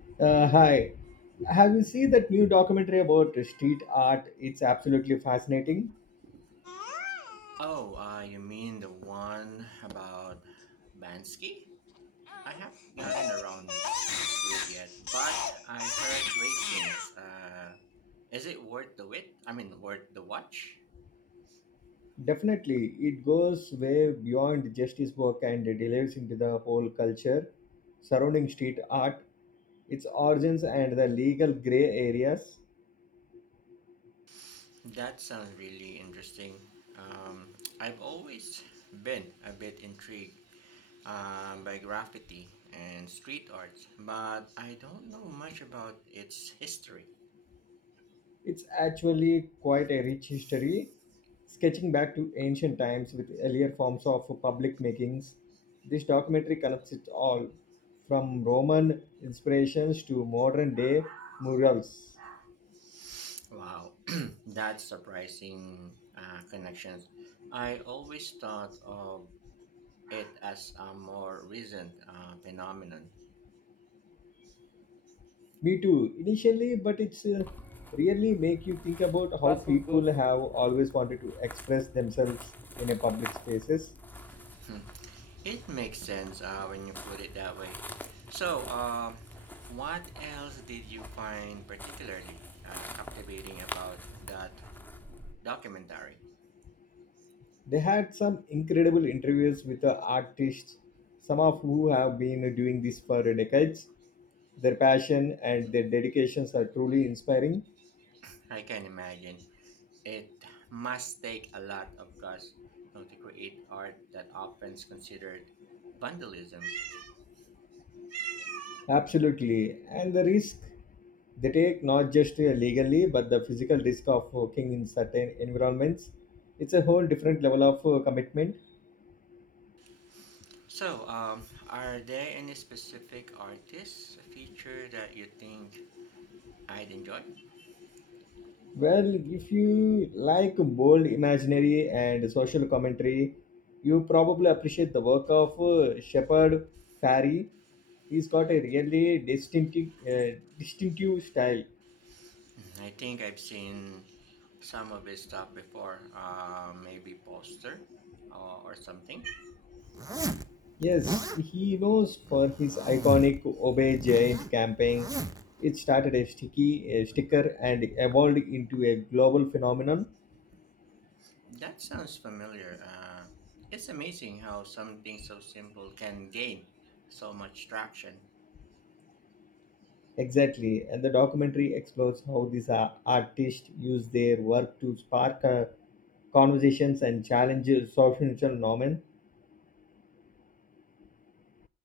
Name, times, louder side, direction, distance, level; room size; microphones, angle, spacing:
voice 1, 0.2-0.9 1.4-5.9 22.2-27.5 28.1-29.2 29.9-32.4 48.5-50.9 51.6-55.2 55.9-56.8 57.1-57.5 58.1-61.1 61.4-62.0 75.6-77.5 77.9-82.4 82.8-83.9 97.7-100.6 101.3-103.8 104.6-107.6 118.0-118.1 118.9-120.5 121.4-126.0 126.7-128.5 137.0-137.1 138.7-143.3 143.8-146.6 147.0-147.5 148.1-151.6 160.8-165.1 165.6-170.0 180.2-185.7 186.3-189.0, left 6 dB, 25° left, 0.4 m, -26 dB
voice 2, 3.5-3.9 6.2-6.3 7.6-11.6 12.4-13.8 14.4-17.8 18.3-20.8 21.5-21.6 34.3-47.0 50.3-50.8 60.7-61.7 62.2-62.5 62.7-69.3 70.1-73.1 74.5-74.6 84.2-94.8 95.4-96.2 105.6-105.7 108.0-112.5 112.9-115.4 116.0-117.2 118.1-118.9 129.8-138.1 147.9-148.2 150.6-151.1 152.0-157.8 158.3-159.5 171.2-173.3 173.7-176.6 177.1-178.2, right 7 dB, 50° right, 2.0 m, -41 dB
Crying sobbing, 6.7-7.6 12.3-12.6 13.0-17.1, left 8 dB, 60° left, 2.0 m, -33 dB
sound 1, 77.4-95.3, left 1 dB, 5° left, 1.9 m, -44 dB
Zipper (clothing), 159.9-160.5 160.8-161.4 162.2-163.4 163.7-165.4, right 2 dB, 10° right, 0.9 m, -35 dB
16.5 x 6.3 x 3.6 m
cardioid pair, 85°, 33 cm